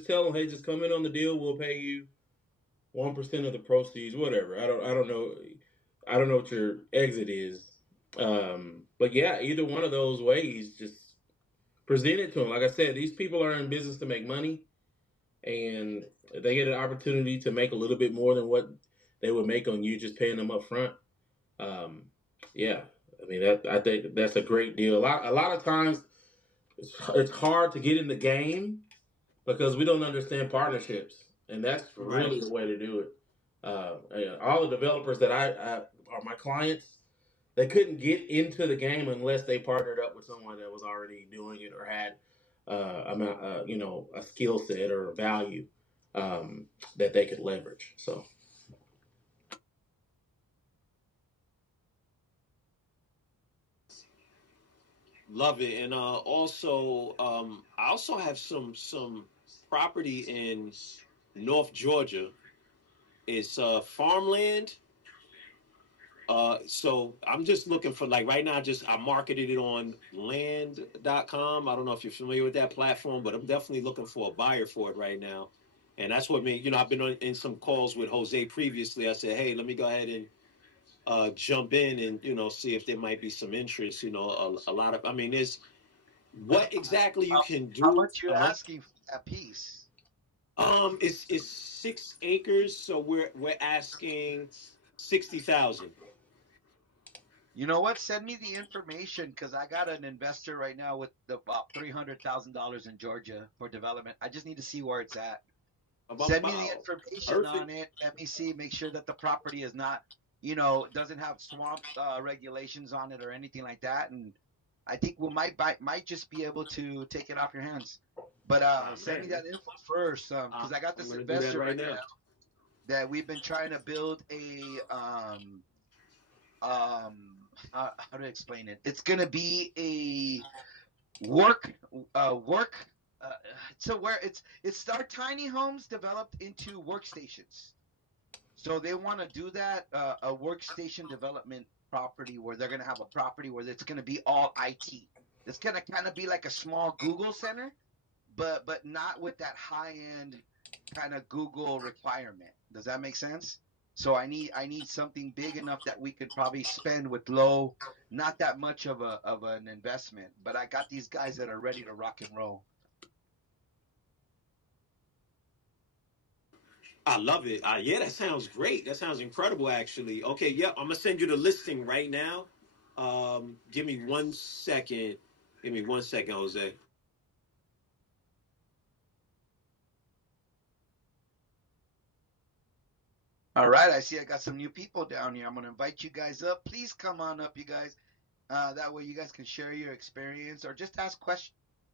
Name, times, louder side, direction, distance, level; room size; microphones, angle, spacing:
voice 1, 0.0-2.1 2.9-5.6 6.1-7.7 8.1-11.0 11.9-14.6 15.4-18.8 19.2-21.0 21.6-22.0 22.5-22.9 23.2-26.0 26.8-28.8 29.5-31.2 31.5-33.1 33.6-36.9 37.6-42.1 42.7-45.7 46.1-48.3 111.8-112.0 118.2-118.3 124.7-124.8 130.5-130.6 141.0-141.1 147.0-147.1 151.8-151.9 161.7-161.8, left 1 dB, 5° left, 0.7 m, -30 dB
voice 2, 32.0-32.3 53.9-54.0 55.3-61.0 61.3-62.3 63.3-64.8 65.1-65.5 66.2-75.5 76.0-80.3 81.1-85.7 86.3-88.5 90.6-94.7 95.0-95.9 106.1-106.8 107.3-107.6 118.8-119.4 120.5-120.7 121.0-122.0 166.8-172.5 173.0-175.2 175.6-176.8, left 3 dB, 40° left, 0.9 m, -30 dB
voice 3, 87.8-88.8 89.1-89.8 97.6-105.4 106.2-110.0 110.4-114.3 114.9-118.0 118.5-122.1 122.9-125.6 126.6-130.8 131.2-132.8 133.2-137.7 138.6-141.6 141.9-145.0 145.5-147.7 148.4-150.4 151.0-153.6 154.0-157.7 158.1-162.6 183.6-187.9 188.5-191.5, right 1 dB, 35° right, 0.6 m, -33 dB
2.3 x 2.2 x 2.5 m
wide cardioid pair, 120°, 37 cm